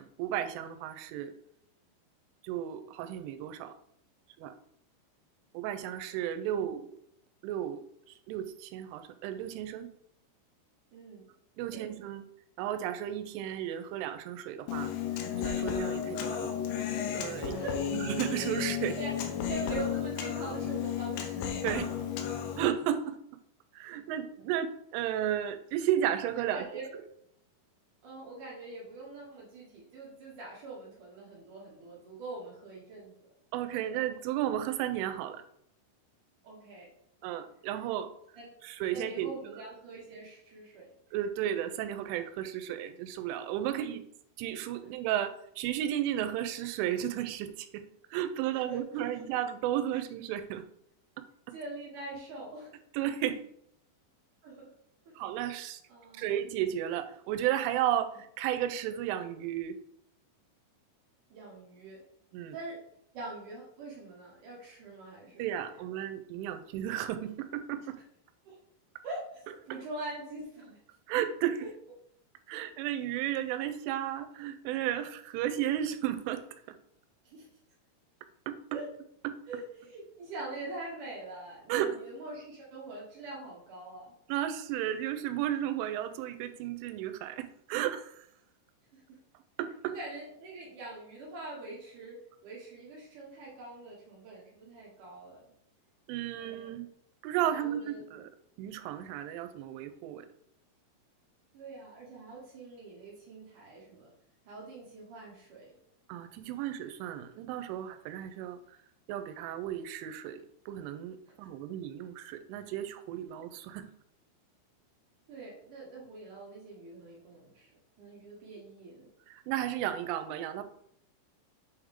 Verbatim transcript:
五百箱的话是，就好像也没多少，是吧？五百箱是六六六千毫升，呃，六千升。嗯。六千升，然后假设一天人喝两升水的话，虽然说这样也太健康了，呃，一升水。没有那么健康的生活方式。对。那那呃，就先假设喝两升水。嗯，我感觉也不用那么具体，就就假设我们囤了很多很多，足够我们喝一阵子。OK， 那足够我们喝三年好了。OK。嗯，然后水先给。我们再喝一些湿水。呃，对的，三年后开始喝湿水，真受不了了。我们可以循熟那个循序渐进的喝湿水这段时间，不能到时候突然一下子都喝湿水了。尽力耐受。对。好，那水解决了，我觉得还要开一个池子养鱼。养鱼，嗯，但是养鱼为什么呢？要吃吗？还是？对呀、啊，我们营养均衡。补充氨基酸。对，那个鱼要养点虾，呃，河鲜什么的。你想的也太美了，你的末世生活质量好高啊！那是，就是末世生活也要做一个精致女孩。我感觉那个养鱼的话，维持维持一个生态缸的成本是不是太高了？嗯，不知道他们那个渔床啥的要怎么维护哎。对呀、啊，而且还要清理那个青苔什么，还要定期换水。啊，定期换水算了，那到时候反正还是要要给它喂食水，不可能放我们的饮用水，那直接去湖里捞算了。对，那那湖里捞那些鱼可能也不能吃，可能鱼都变异了。那还是养一缸吧，养到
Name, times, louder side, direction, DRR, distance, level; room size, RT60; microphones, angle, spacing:
voice 1, 0.0-1.3 2.4-3.7 4.4-4.5 5.5-6.9 7.4-7.8 8.3-9.9 11.6-12.2 12.6-14.9 15.4-16.6 17.1-17.6 17.9-19.0 21.6-21.9 22.6-23.2 23.7-26.7 33.5-35.4 37.2-38.1 38.6-39.3 41.1-44.0 44.4-47.8 48.1-50.6 52.9-53.4 55.2-55.8 56.1-59.8 62.3-62.6 65.4-68.0 71.1-71.7 72.5-76.4 78.5-78.6 79.2-79.4 81.7-82.0 84.3-88.1 89.6-89.9 96.1-96.9 97.2-98.3 98.6-100.3 106.1-108.8 109.1-113.9 119.3-120.6, right 11 dB, 90° right, 10 dB, 3.1 m, -33 dB
voice 2, 10.9-11.3 11.7-11.9 17.4-17.9 19.0-19.1 19.4-21.8 23.9-24.0 26.5-26.9 28.0-33.1 36.4-36.9 38.4-38.5 38.9-40.9 48.5-49.1 51.5-52.7 54.4-54.7 55.9-56.3 61.3-62.0 62.5-62.8 63.1-65.7 68.4-68.6 69.0-70.8 71.6-71.7 72.5-72.6 77.2-77.5 78.7-78.9 79.5-84.1 88.9-89.2 89.9-92.2 92.4-95.4 96.4-96.7 97.5-98.0 101.5-104.1 104.5-105.7 115.3-117.7 118.0-119.1, right 2 dB, 70° right, -4 dB, 1.9 m, -43 dB
Human voice, 14.7-22.7, left 8 dB, 80° left, 2.9 m, -33 dB
8.3 x 3.6 x 3.5 m, 0.71 s
omnidirectional pair, 5.5 m